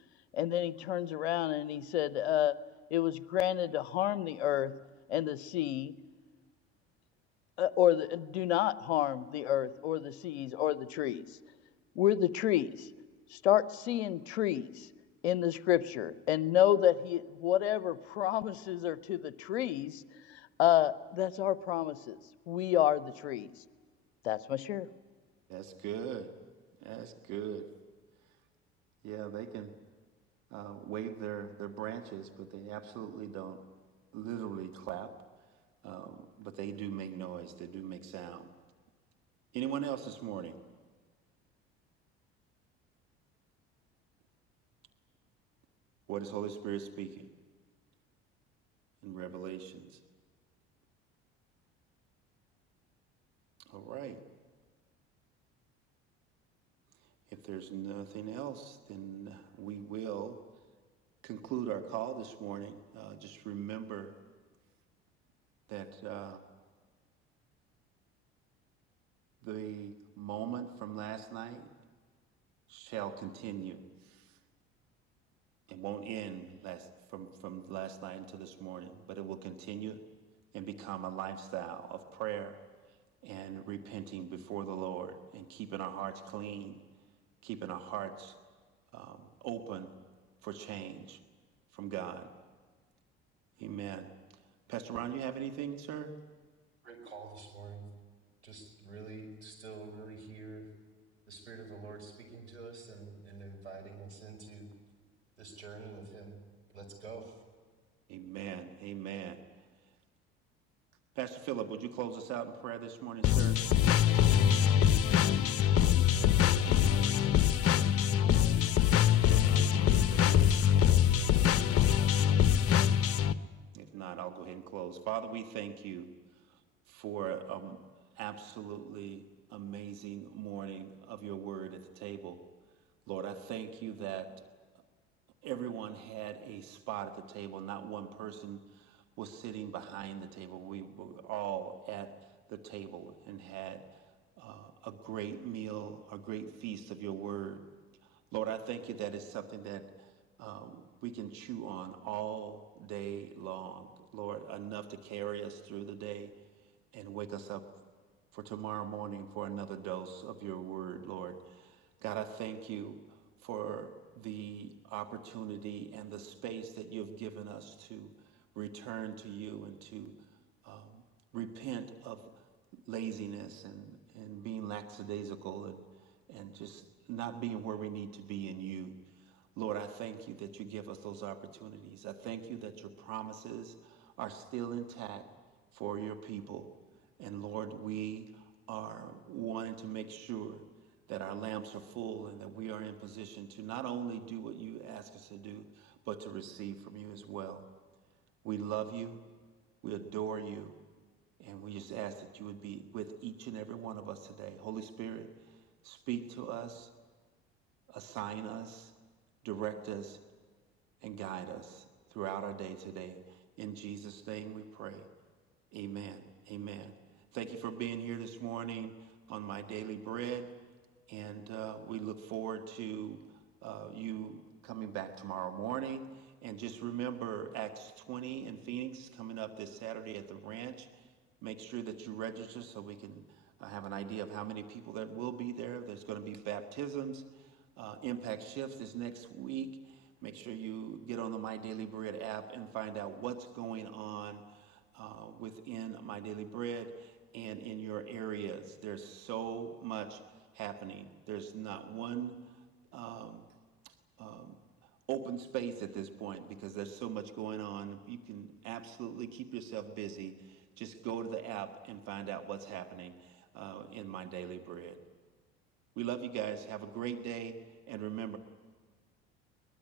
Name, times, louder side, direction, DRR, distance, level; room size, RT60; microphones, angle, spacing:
voice 1, 0.3-2.5 2.9-4.7 5.1-5.9 7.6-11.2 12.0-12.9 13.3-14.9 15.2-20.0 20.3-22.2 22.5-23.5 24.2-24.9, left 12 dB, 75° left, 18 dB, 0.9 m, -29 dB
voice 2, 25.5-26.3 26.8-27.7 29.0-29.7 30.5-33.6 34.1-35.1 35.8-38.5 39.5-40.6 46.1-47.3 49.0-50.0 53.6-54.2 57.3-60.4 61.2-64.1 65.7-66.4 69.4-71.7 72.7-74.4 75.7-80.0 80.5-82.6 83.2-86.8 87.4-88.4 88.9-89.9 90.4-91.2 91.7-92.3 93.6-94.1 94.7-96.1 108.1-109.4 111.1-113.6 119.7-120.5 123.7-126.1 126.5-126.6 126.9-127.8 128.1-132.4 133.1-134.3 135.4-144.1 144.4-147.6 148.0-150.1 150.4-156.3 156.9-157.6 158.3-168.1 168.5-170.1 170.6-171.0 171.3-172.2 172.7-178.9 179.2-185.2 185.7-186.7 187.2-190.6 191.1-197.6 198.4-199.2 199.8-200.7 201.4-206.9 207.9-208.9 209.4-210.2 211.0-211.8 212.1-215.1 215.7-216.9 217.3-220.5 221.1-231.1 231.4-252.6 252.9-253.4 253.8-254.6 254.8-265.0 265.9-267.6 267.9-268.4, right 10 dB, 55° right, 6 dB, 1.8 m, -40 dB
voice 3, 96.8-97.9 98.4-100.7 101.3-104.7 105.4-106.4 106.7-107.4, right 4 dB, 90° right, -1 dB, 5.5 m, -47 dB
sound 1, 113.2-123.3, left 10 dB, 45° left, 1.2 m, -25 dB
22.5 x 21.5 x 9.8 m, 1.4 s
figure-of-eight pair, 65°, 33 cm